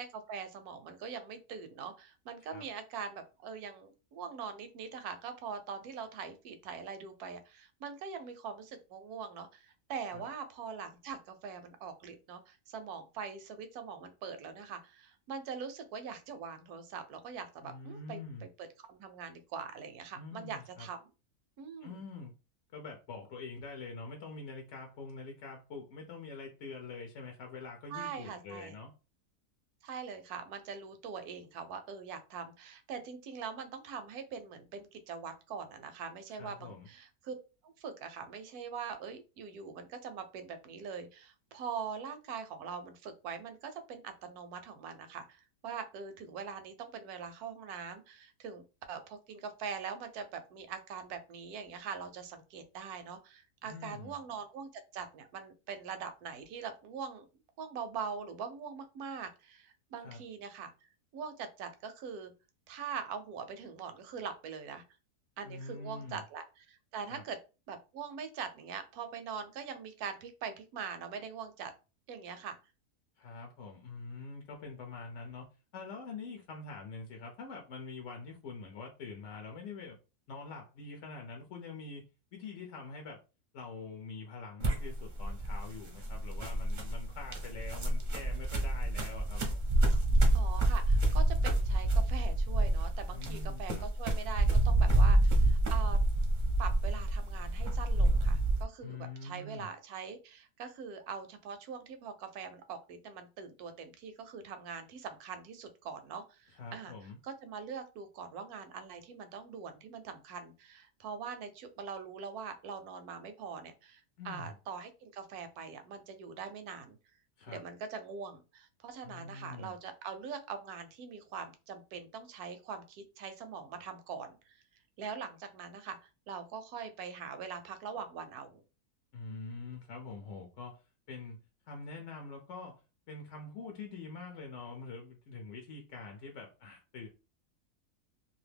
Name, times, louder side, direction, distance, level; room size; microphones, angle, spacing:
voice 1, 0.0-18.2 18.6-21.0 21.6-22.0 27.9-28.7 29.8-37.3 37.8-48.6 48.9-57.3 57.6-60.7 61.1-62.3 62.7-64.8 65.4-67.4 67.7-71.7 72.1-72.5 90.3-96.0 96.6-106.9 107.2-117.0 117.5-124.6 125.0-126.0 126.3-128.6, right 6 dB, 80° right, 1.1 m, -43 dB
voice 2, 17.6-18.4 20.1-20.9 21.8-22.3 22.7-28.9 36.3-36.9 53.6-54.2 60.0-60.2 65.4-66.2 67.1-67.2 73.2-75.5 75.7-80.0 80.3-82.1 82.3-83.2 83.5-89.7 93.1-93.9 98.8-99.7 106.5-107.2 114.2-114.6 117.4-117.6 119.0-119.7 129.1-130.8 131.1-131.4 131.7-132.8 133.1-137.1, left 4 dB, 60° left, 0.8 m, -45 dB
sound 1, 84.6-98.6, right 1 dB, 45° right, 0.6 m, -28 dB
2.8 x 2.5 x 3.3 m
omnidirectional pair, 1.6 m